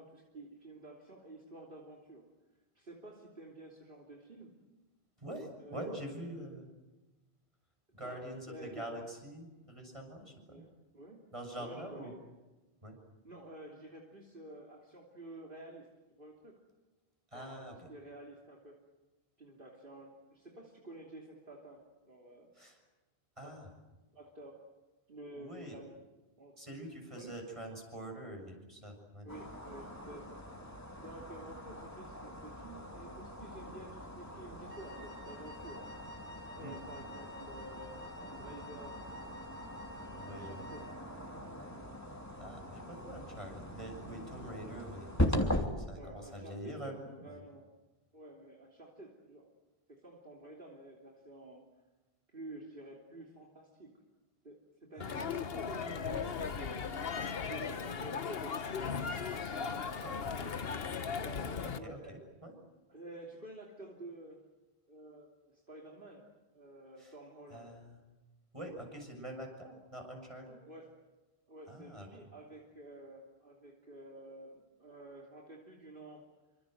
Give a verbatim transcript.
Tout ce qui est film d'action et histoire d'aventure. Je sais pas si tu aimes bien ce genre de film. Ouais, euh, ouais, j'ai vu euh, Guardians of the Galaxy récemment, je sais pas. Ouais. Dans ce genre-là, oui. Ouais. Non, euh, je dirais plus euh, action plus réaliste, tu vois le truc. Ah, ok. Plus réaliste un peu. Film d'action. Je sais pas si tu connais Jason Statham, genre, euh, ah. acteur. Le, oui. Le, c'est lui qui faisait Transporter et tout ça. Ouais. Oui, oui, c'est ça. Donc, euh, et aussi, j'aime bien tout ce qui est film d'histoire, d'aventure. Par exemple, euh, Raider. Ah, je sais pas quoi, Uncharted. Mais oui, Tomb Raider, oui. Ça commence à vieillir un peu. Ouais, mais Uncharted, c'est comme Tomb Raider, mais version plus, je dirais, plus fantastique. C'est un Ok, ok. Ouais. Euh, tu connais l'acteur de euh, Spider-Man, euh, Tom Holland? Euh, oui, ok, c'est le même acteur dans Uncharted. Ouais, ouais ah, c'est okay. avec, euh, avec euh, euh, je ne me rappelle plus du nom,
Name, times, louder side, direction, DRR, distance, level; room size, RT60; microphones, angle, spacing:
voice 1, 0.0-2.2 2.7-4.5 5.6-6.2 8.0-9.0 10.5-11.2 11.6-12.1 13.2-15.9 16.1-16.5 17.3-18.8 19.4-21.8 22.1-22.5 23.4-23.6 24.1-24.6 25.1-25.9 26.4-26.5 27.1-27.3 29.2-30.4 31.0-35.8 36.5-39.0 39.9-40.8 45.9-47.7 48.1-49.5 49.9-51.6 52.3-54.0 54.4-58.9 61.7-62.2 62.9-64.4 64.9-66.2 66.5-67.7 70.6-70.9 71.5-76.2, right 1 dB, 60° right, -1 dB, 3.3 m, -51 dB
voice 2, 5.2-6.7 7.9-10.6 11.3-12.1 12.8-13.0 17.3-17.9 22.5-22.8 23.4-23.7 25.4-25.8 26.6-29.3 36.6-36.8 40.2-40.6 42.4-45.1 45.4-47.4 55.0-55.4 59.9-60.2 61.2-62.5 67.0-67.1 67.5-68.0 68.5-70.6 71.7-72.1, right 1 dB, 30° right, 2 dB, 7.1 m, -45 dB
sound 1, 29.3-45.7, left 1 dB, 15° left, 2.8 m, -40 dB
Wind instrument woodwind instrument, 34.7-41.1, left 1 dB, 10° right, 3.9 m, -51 dB
Crowd, 55.0-61.8, left 6 dB, 70° left, 1.3 m, -37 dB
28.0 x 25.5 x 8.0 m, 1.1 s
omnidirectional pair, 1.0 m